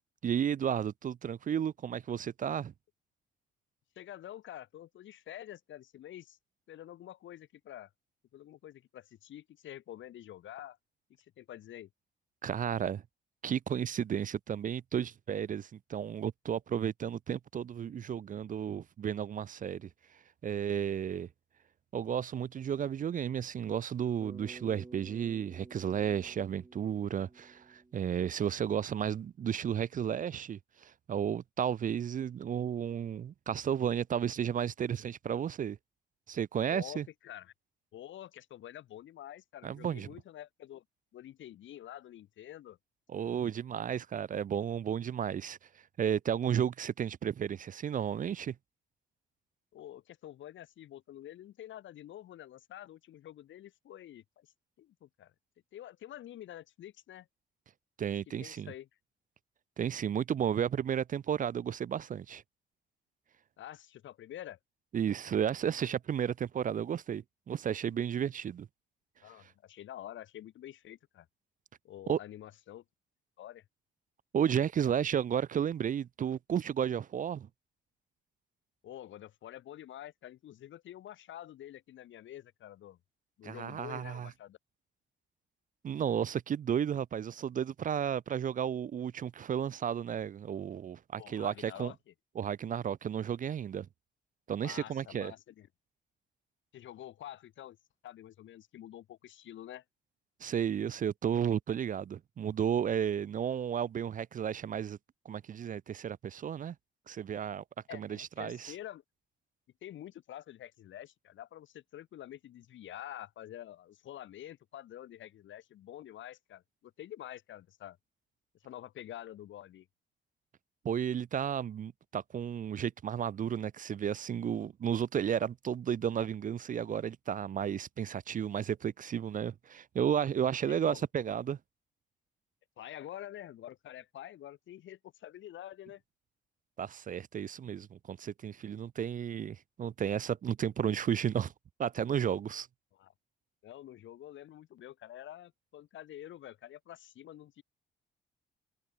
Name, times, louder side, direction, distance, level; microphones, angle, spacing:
voice 1, 0.2-2.7 12.4-13.0 13.4-19.9 20.4-21.3 21.9-35.8 36.3-37.1 39.6-40.1 43.1-45.6 46.0-48.6 58.0-58.7 59.8-62.4 64.9-68.7 69.4-69.5 72.1-72.2 74.3-77.5 83.4-84.3 85.8-91.9 92.4-93.9 94.5-95.3 100.4-105.0 105.3-106.7 107.1-107.6 107.9-108.7 120.8-131.6 136.8-141.5 141.8-142.7, right 8 dB, 40° right, 0.5 m, -33 dB
voice 2, 4.0-6.4 6.7-7.9 8.3-10.8 11.4-11.9 36.7-37.5 37.9-40.8 41.1-42.8 49.7-54.5 54.8-55.3 55.7-57.3 58.4-58.9 63.6-64.6 69.2-71.3 71.8-72.8 73.4-73.6 78.8-83.0 83.4-84.6 91.2-92.0 94.6-95.7 96.7-97.8 98.0-99.8 107.9-109.0 109.8-118.0 118.6-119.9 130.6-131.0 132.8-136.0 142.9-143.1 143.6-147.6, left 12 dB, 75° left, 2.3 m, -48 dB
Bass guitar, 24.2-28.6, right 2 dB, 20° right, 3.5 m, -53 dB
cardioid pair, 90°, 20 cm